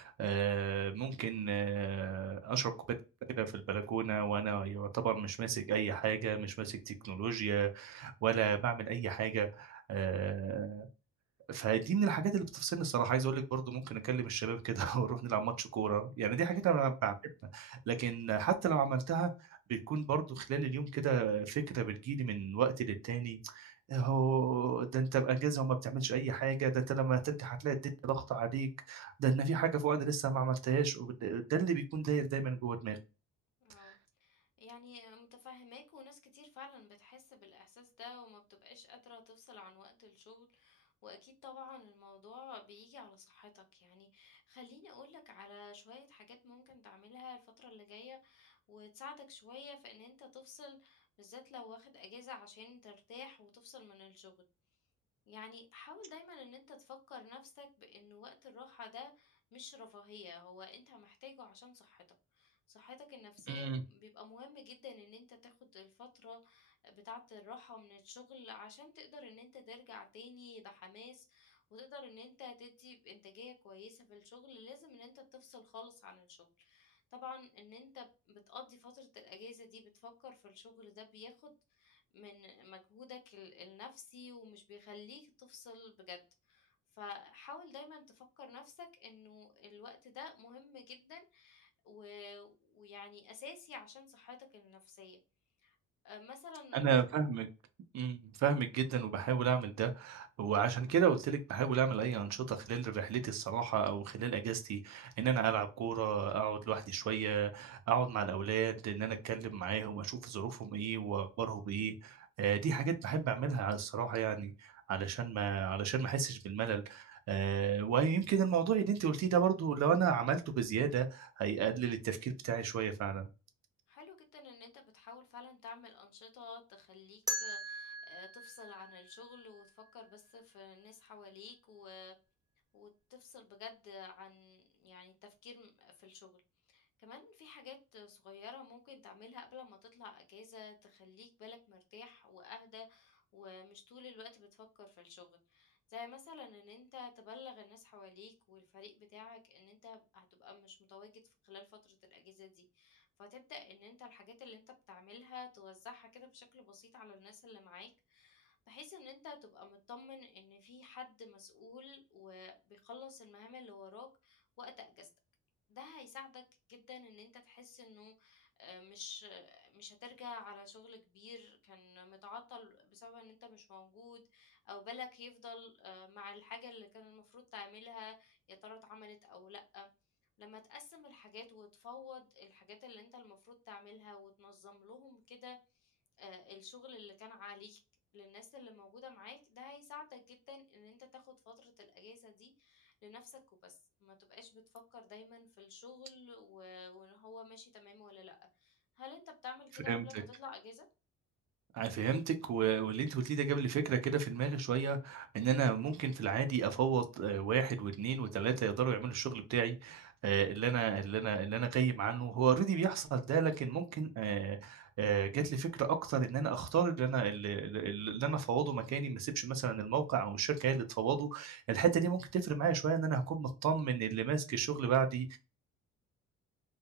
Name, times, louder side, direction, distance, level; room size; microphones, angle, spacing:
voice 1, 0.0-3.0 3.4-10.9 11.5-17.1 17.5-19.3 19.7-27.8 28.0-33.0 33.8-33.9 63.5-63.8 96.7-97.5 97.9-123.3 199.9-200.2 201.7-225.4, right 7 dB, 60° right, 0.6 m, -33 dB
voice 2, 33.6-54.3 55.3-62.0 62.4-95.2 95.6-95.8 96.0-96.9 123.9-132.1 132.7-136.4 136.7-151.1 151.4-165.1 165.7-166.4 166.7-179.9 180.4-187.8 188.1-194.6 194.9-200.9, left 5 dB, 90° left, 0.8 m, -52 dB
sound 1, 127.3-130.1, equal, 10° right, 1.0 m, -41 dB
2.3 x 2.3 x 2.8 m
cardioid pair, 90°, 30 cm